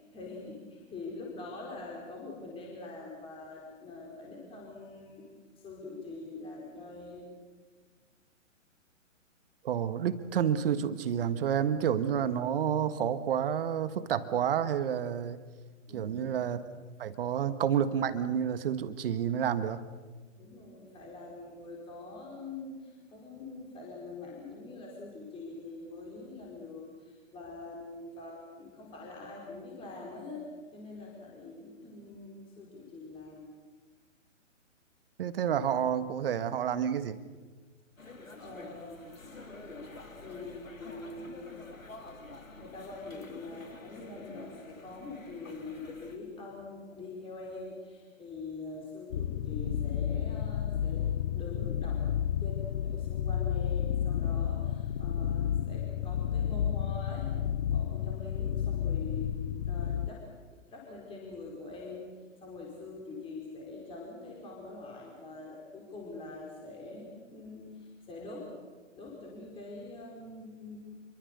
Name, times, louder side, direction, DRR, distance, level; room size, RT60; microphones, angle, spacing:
voice 1, 0.0-5.2 5.5-7.3 15.9-16.4 20.4-30.4 30.7-33.5 38.4-39.1 40.2-41.6 42.5-52.0 52.4-57.3 57.7-59.4 59.7-60.3 60.7-62.1 62.4-68.5 68.9-70.9, left 3 dB, 15° left, -2 dB, 4.8 m, -44 dB
voice 2, 9.6-15.4 15.9-16.6 17.0-19.8 35.2-37.2, right 8 dB, 45° right, 12 dB, 1.7 m, -29 dB
sound 1, 38.0-46.2, left 3 dB, 90° left, 3.3 m, -48 dB
sound 2, 49.1-60.1, left 9 dB, 30° left, 0.8 m, -31 dB
28.0 x 23.5 x 6.8 m, 1.4 s
figure-of-eight pair, 130°, 39 cm